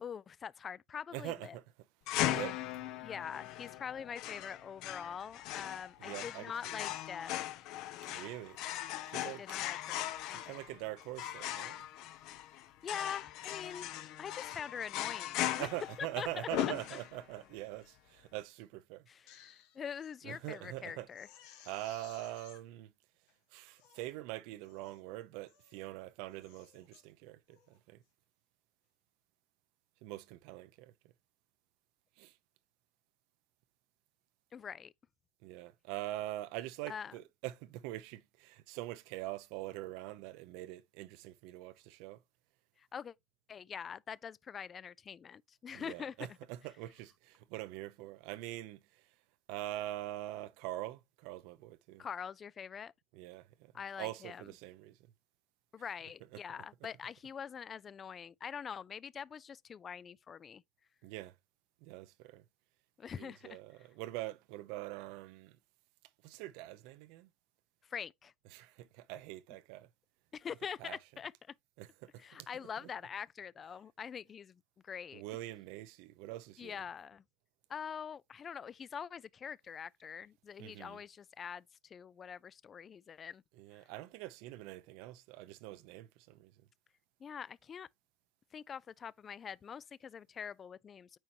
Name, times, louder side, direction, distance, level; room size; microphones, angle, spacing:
voice 1, 0.0-1.6 3.0-7.4 9.2-10.6 12.8-13.9 14.2-15.7 16.0-16.7 19.1-21.3 34.5-34.9 36.9-37.1 42.8-43.1 43.5-46.1 52.0-52.9 53.7-54.4 55.7-60.6 63.0-63.9 67.9-68.3 70.3-71.3 72.2-75.2 76.6-77.2 77.7-83.4 87.2-87.9 88.5-91.2, left 7 dB, 30° left, 0.3 m, -44 dB
voice 2, 1.1-1.6 2.3-2.6 6.0-6.8 8.0-8.6 9.0-9.4 10.3-11.9 15.6-19.1 20.2-21.1 21.6-22.9 23.5-28.0 30.0-30.9 32.2-32.3 35.4-42.2 45.7-49.0 49.5-52.0 53.1-53.7 54.0-55.0 56.3-56.4 61.0-61.3 61.8-62.4 63.2-65.6 66.2-67.3 68.5-69.9 70.8-71.0 71.8-72.5 72.8-72.9 75.1-76.8 80.6-81.0 83.6-86.5, right 16 dB, 80° right, 0.6 m, -44 dB
sound 1, 2.1-17.4, left 13 dB, 70° left, 0.8 m, -39 dB
Crying sobbing, 19.1-20.1 20.6-20.7 21.1-22.6 23.3-23.4 23.7-24.1 24.6-25.0 25.4-25.9 26.3-27.0 27.5-27.8, left 10 dB, 90° left, 1.7 m, -60 dB
8.9 x 4.5 x 2.7 m
cardioid pair, 135°, 0 cm